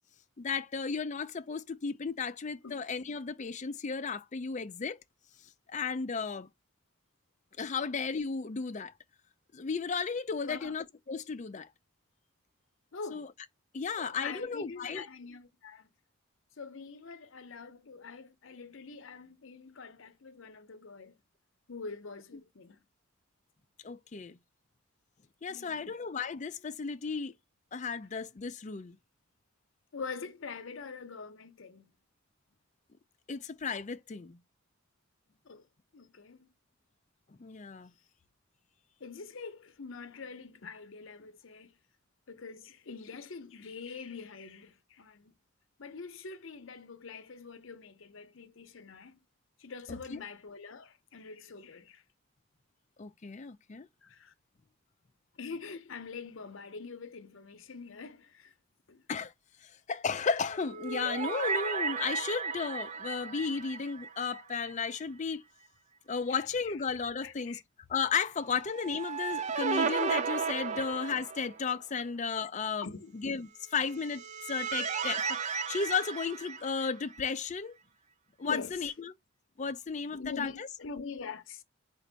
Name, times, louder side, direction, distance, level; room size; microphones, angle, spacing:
voice 1, 0.4-5.0 5.7-6.5 7.6-8.9 9.5-11.7 13.1-13.3 13.7-15.0 23.8-24.4 25.4-27.3 27.7-29.0 33.3-34.4 37.4-37.9 49.9-50.2 53.0-53.9 59.1-59.3 59.6-65.4 66.1-67.6 67.9-72.9 73.2-77.8 78.4-79.1 79.6-80.7, left 5 dB, 35° left, 0.4 m, -34 dB
voice 2, 10.4-10.8 12.9-13.3 14.0-15.9 16.6-21.2 21.7-22.8 25.5-25.9 29.9-31.9 35.4-35.7 35.9-36.5 39.0-41.7 42.3-45.3 45.8-49.2 49.6-52.0 54.0-54.3 55.4-58.5 58.9-59.0 66.3-66.8 67.2-67.6 72.8-73.1 78.4-78.9 80.1-81.6, left 4 dB, 65° left, 0.7 m, -44 dB
sound 1, 60.4-64.7 65.0-65.1 68.6-71.8 73.8-77.2, right 6 dB, 35° right, 0.4 m, -35 dB
4.4 x 2.5 x 3.9 m
head